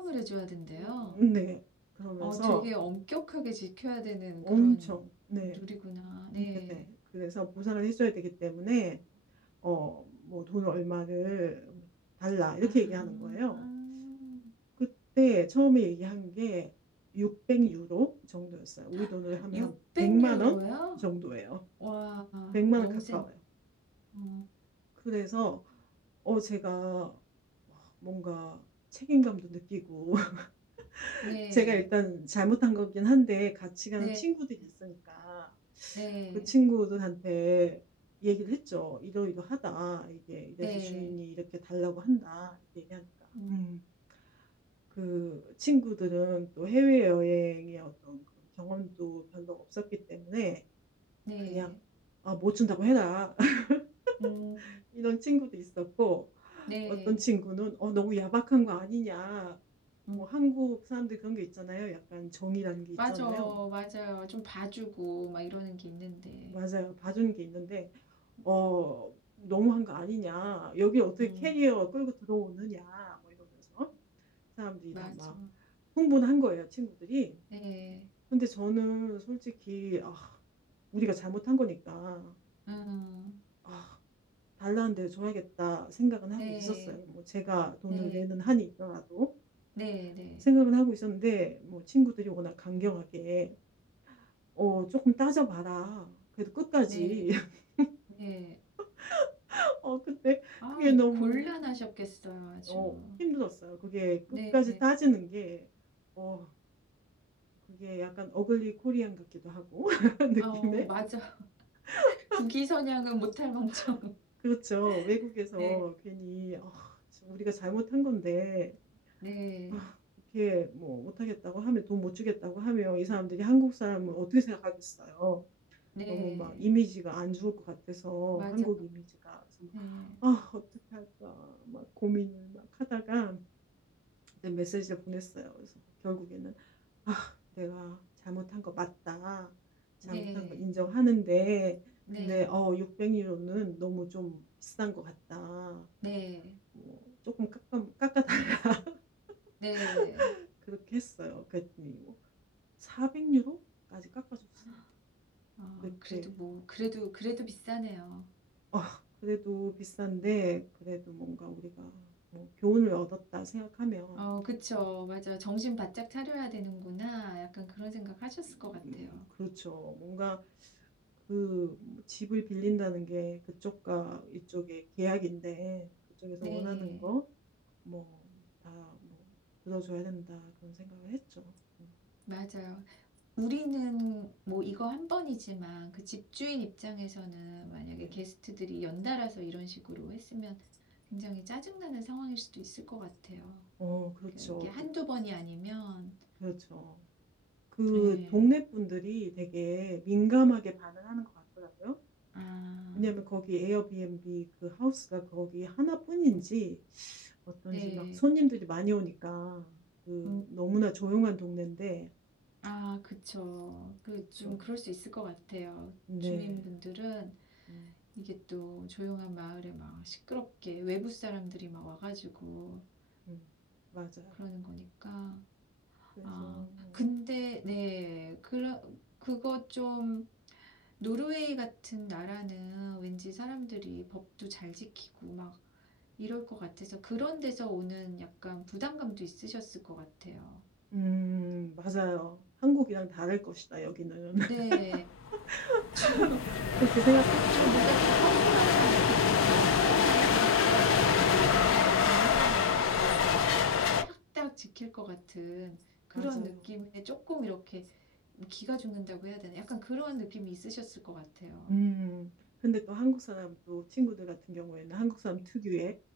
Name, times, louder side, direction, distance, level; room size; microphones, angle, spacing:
voice 1, 0.0-1.2 2.2-4.9 5.4-6.8 12.6-14.5 18.9-21.0 21.8-23.2 24.1-24.4 31.2-31.8 34.0-34.2 35.9-36.5 40.6-41.2 43.3-43.5 51.2-51.8 54.2-54.8 56.7-57.2 60.1-60.2 62.9-66.6 71.2-71.5 74.9-75.5 77.5-78.1 82.7-83.4 86.4-87.0 87.9-88.2 89.8-90.5 96.9-97.1 98.2-98.6 100.6-103.2 104.3-104.8 110.4-111.4 112.4-114.1 114.9-115.1 115.6-115.8 119.2-119.9 123.5-123.6 125.9-126.7 128.3-128.7 129.7-130.2 140.0-140.7 142.1-142.4 146.0-146.6 149.6-150.3 154.6-154.8 155.6-158.3 164.1-169.3 176.4-177.1 182.3-183.0 183.4-190.6 191.1-193.6 194.3-196.1 197.9-198.5 202.3-203.3 206.3-206.4 207.7-208.2 210.2-210.4 212.6-215.9 216.2-217.7 218.1-222.8 224.4-225.4 226.0-230.2 230.5-235.5 236.2-240.6 244.5-245.0 246.0-246.4 247.5-255.8 256.1-257.8 258.4-261.8, right 2 dB, 60° right, 1.7 m, -38 dB
voice 2, 0.8-1.6 2.0-2.6 4.4-5.6 6.4-6.8 7.1-9.0 9.6-11.8 12.2-13.6 15.2-16.7 17.1-19.7 20.0-20.6 21.0-21.6 22.5-23.2 25.0-25.6 26.3-27.1 28.0-28.6 28.9-30.5 30.8-34.5 34.8-35.5 35.8-36.0 36.5-37.8 38.2-43.0 43.5-43.8 45.0-48.2 48.6-49.8 50.1-50.6 51.4-51.7 52.2-53.8 54.1-54.2 54.6-59.6 60.2-63.5 66.5-67.9 68.4-69.1 69.4-73.3 73.8-73.9 74.6-75.4 76.0-77.4 78.3-80.4 80.9-82.4 83.6-84.0 84.6-89.3 90.5-93.6 94.1-94.2 94.6-97.4 97.8-97.9 99.0-101.4 102.7-104.2 104.5-105.7 106.2-106.5 107.7-110.8 111.8-112.4 113.7-113.9 114.4-117.0 117.2-118.7 119.7-119.9 120.3-125.5 126.1-127.5 127.9-129.7 130.2-130.6 130.9-132.6 132.9-133.4 134.4-135.7 136.0-136.7 137.1-139.5 140.1-141.8 142.2-144.4 144.8-145.9 146.8-147.0 147.2-149.0 149.7-152.1 152.8-153.6 153.9-154.1 155.8-156.3 158.7-163.1 163.3-164.2 168.8-170.7 171.3-175.9 176.2-177.2 177.9-179.2 179.7-181.5 181.8-181.9 187.9-188.2 193.8-194.7 196.4-197.0 197.8-201.3 201.6-202.0 203.0-207.3 207.6-209.8 210.1-212.1 214.4-214.6 216.1-216.7 217.7-217.9 223.3-223.5 223.9-224.3 226.2-227.0 240.9-244.5 245.5-246.3 246.8-247.9 256.1-256.5 261.7-262.3 262.6-265.9, right 3 dB, 45° right, 0.4 m, -31 dB
sound 1, 245.3-245.4 245.5-254.0, left 6 dB, 75° left, 0.4 m, -26 dB
3.8 x 2.3 x 4.1 m
head